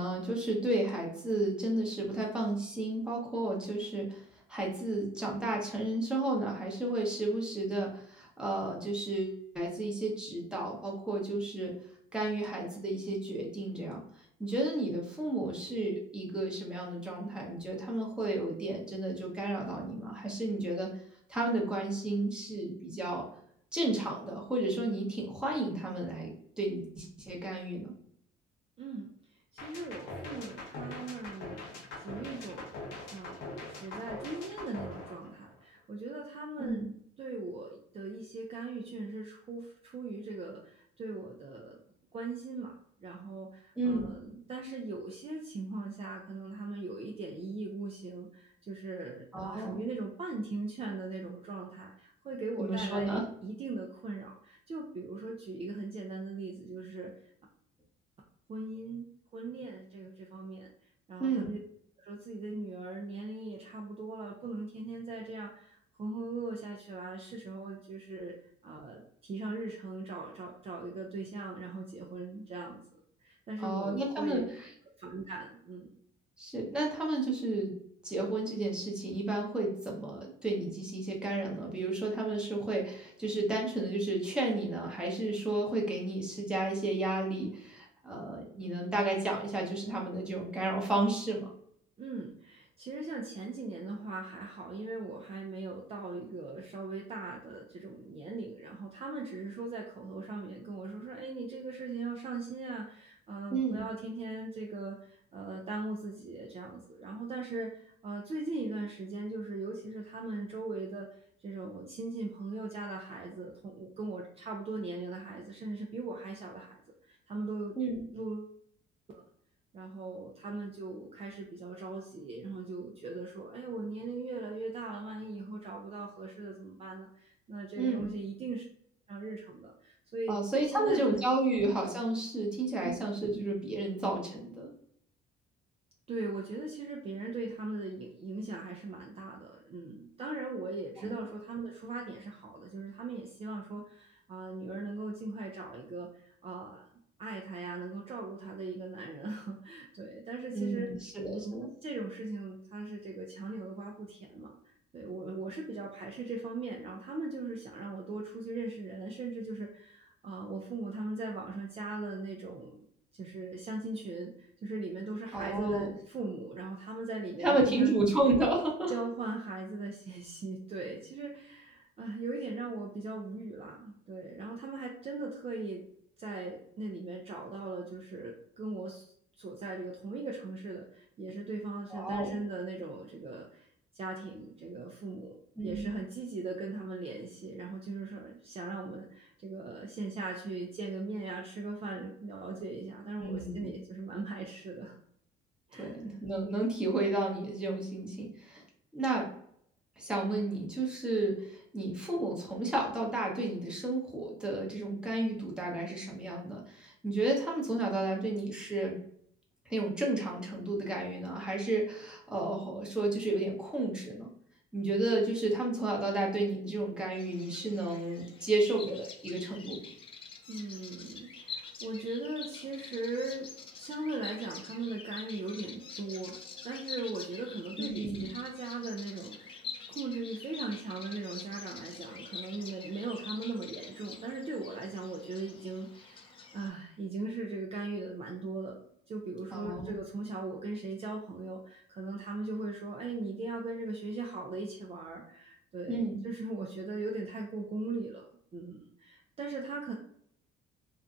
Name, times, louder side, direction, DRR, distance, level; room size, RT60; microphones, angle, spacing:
voice 1, 0.0-4.2 4.5-11.7 12.1-14.0 14.4-20.9 21.3-23.2 23.7-27.9 36.6-36.9 43.8-44.1 49.3-49.8 52.6-53.2 61.2-61.5 73.6-74.7 76.4-77.7 78.0-91.4 103.5-103.8 117.8-118.0 127.8-128.1 130.3-134.7 141.0-141.2 150.5-151.7 165.3-165.9 167.4-168.9 181.9-182.4 185.6-186.0 193.2-193.7 195.8-198.6 198.9-199.3 200.0-209.0 209.7-214.3 214.7-219.9 227.8-228.3 239.5-240.0 245.9-246.2, right 2 dB, 5° right, -3 dB, 0.8 m, -32 dB
voice 2, 28.8-29.1 29.5-31.6 31.9-32.8 33.1-36.9 37.2-41.8 42.1-42.7 43.0-57.1 58.5-59.1 59.3-60.7 61.1-61.6 62.0-68.3 68.6-72.8 73.2-74.5 75.0-75.9 92.0-117.8 118.1-118.5 119.1-119.2 119.7-128.6 129.1-130.4 130.7-131.2 132.8-133.0 136.1-146.8 147.2-150.9 151.3-151.5 151.8-162.8 163.1-167.9 168.9-175.8 176.2-183.7 183.9-194.9 195.7-196.1 220.5-226.4 226.6-229.6 229.9-248.3 248.5-249.9, right 3 dB, 35° right, 0 dB, 0.4 m, -39 dB
sound 1, 29.6-35.8, left 2 dB, 85° left, 0.8 m, -43 dB
Bird vocalization bird call bird song, 217.1-236.7, left 5 dB, 30° left, 0.4 m, -46 dB
2.6 x 2.2 x 2.4 m, 0.66 s
cardioid pair, 110°, 17 cm